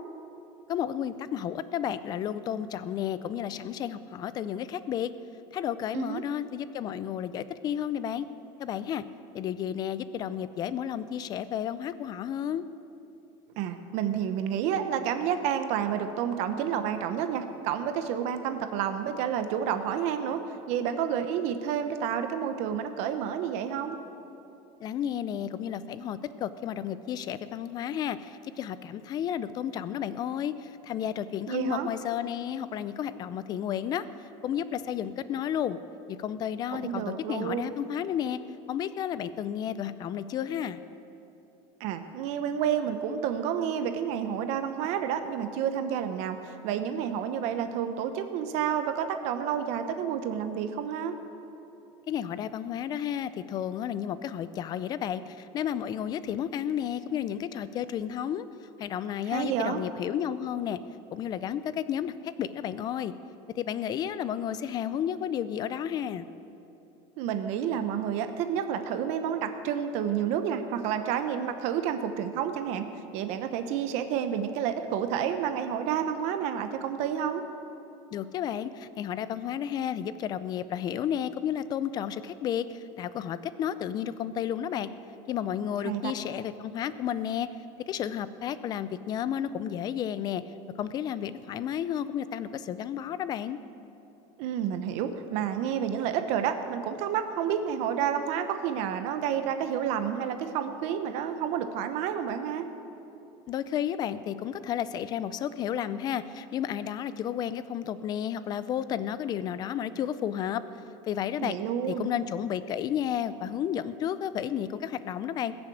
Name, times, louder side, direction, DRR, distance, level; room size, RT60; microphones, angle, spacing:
voice 1, 0.7-5.1 5.5-8.3 8.6-9.0 9.3-12.6 24.8-34.1 34.4-35.8 36.1-38.4 38.7-40.8 52.1-58.5 58.8-60.8 61.1-63.1 63.6-66.3 78.1-84.9 85.3-87.5 87.9-90.4 90.8-93.6 103.5-110.7 111.0-111.6 111.9-115.5, left 9 dB, 30° left, 15 dB, 0.5 m, -32 dB
voice 2, 13.6-20.4 20.7-24.0 31.5-31.9 36.7-37.6 41.8-51.1 59.3-59.8 67.2-72.9 73.1-77.4 85.8-86.1 94.4-102.7 111.4-112.1, right 8 dB, 55° right, 8 dB, 1.0 m, -30 dB
20.5 x 7.0 x 7.8 m, 2.8 s
cardioid pair, 165°, 13 cm